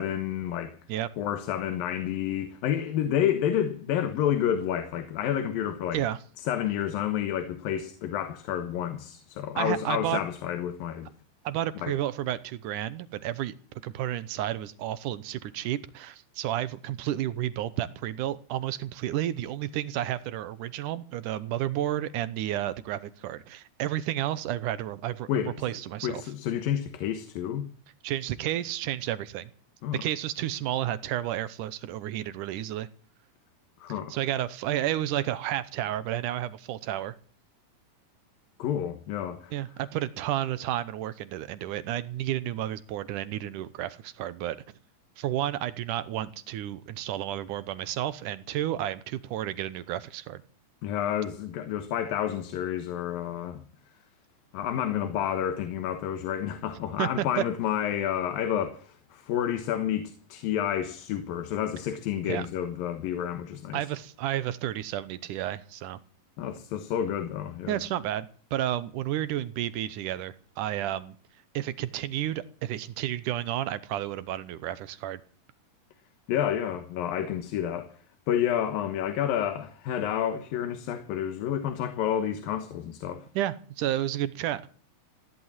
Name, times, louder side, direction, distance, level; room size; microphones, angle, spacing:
voice 1, 0.0-0.7 1.2-6.0 6.5-11.1 11.8-11.9 25.3-25.7 26.0-27.7 29.8-30.0 33.8-34.1 38.6-39.5 50.8-53.6 54.5-63.9 66.4-67.8 76.3-77.9 78.3-83.3, left 10 dB, 85° left, 3.0 m, -29 dB
voice 2, 9.6-10.2 11.4-13.6 13.8-26.2 28.0-29.5 29.9-32.9 34.1-37.1 39.5-44.6 45.2-50.4 57.0-57.4 62.3-62.5 63.7-66.0 67.7-68.3 68.5-71.2 71.5-75.2 83.4-84.7, right 12 dB, 75° right, 2.3 m, -31 dB
16.5 x 11.0 x 7.4 m
omnidirectional pair, 4.0 m